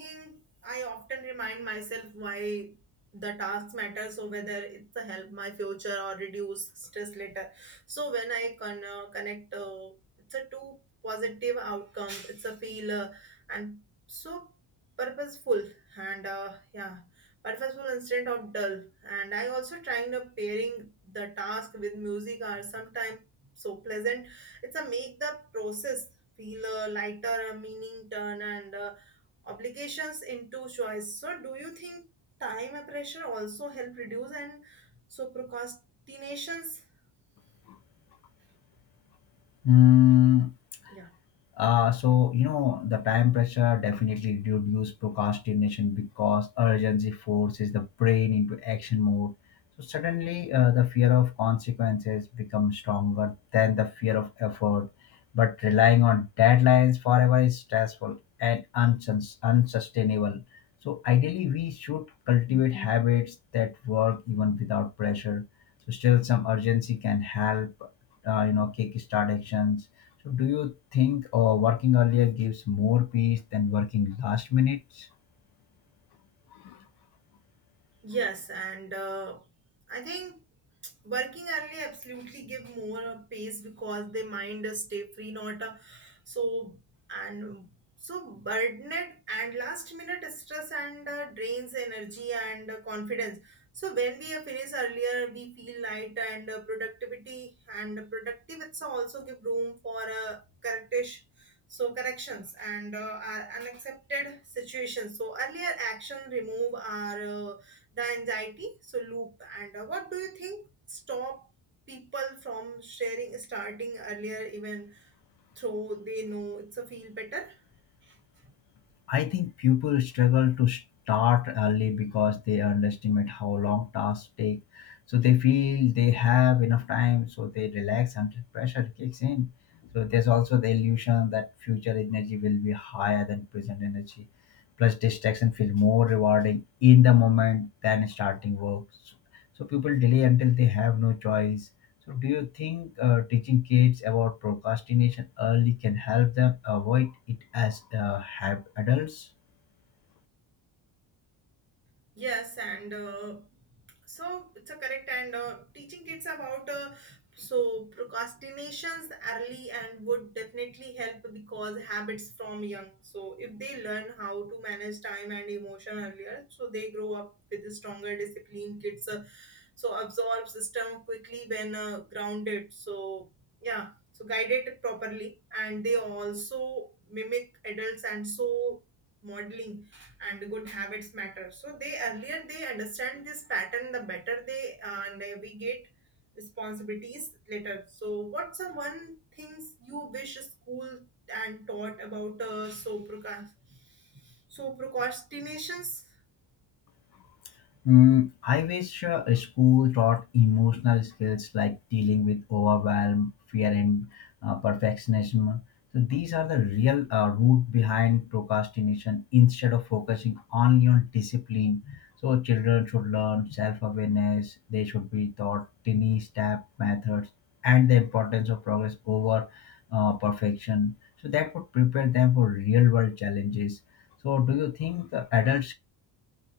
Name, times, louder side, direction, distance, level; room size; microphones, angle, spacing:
voice 1, 0.0-2.8 3.1-10.0 10.3-13.8 14.1-14.5 15.0-23.2 23.6-26.1 26.4-29.1 29.4-32.1 32.4-35.8 36.1-36.8 40.9-41.1 78.0-79.4 79.9-80.4 80.8-86.8 87.1-87.7 88.0-111.5 111.9-115.0 115.6-117.6 152.2-153.5 154.1-173.3 173.6-178.8 179.2-185.9 186.4-193.5 194.2-196.0, right 3 dB, 25° right, 1.0 m, -35 dB
voice 2, 39.6-40.5 40.8-41.0 41.6-49.3 49.8-54.9 55.3-60.4 60.8-65.5 65.9-67.9 68.2-69.8 70.2-75.1 76.6-76.8 119.1-129.5 129.9-134.3 134.8-138.8 139.6-141.7 142.1-149.3 197.8-205.6 205.9-217.3 217.6-220.9 221.2-223.8 224.2-225.7, left 10 dB, 55° left, 0.5 m, -24 dB
2.8 x 2.3 x 2.5 m
cardioid pair, 140°, 47 cm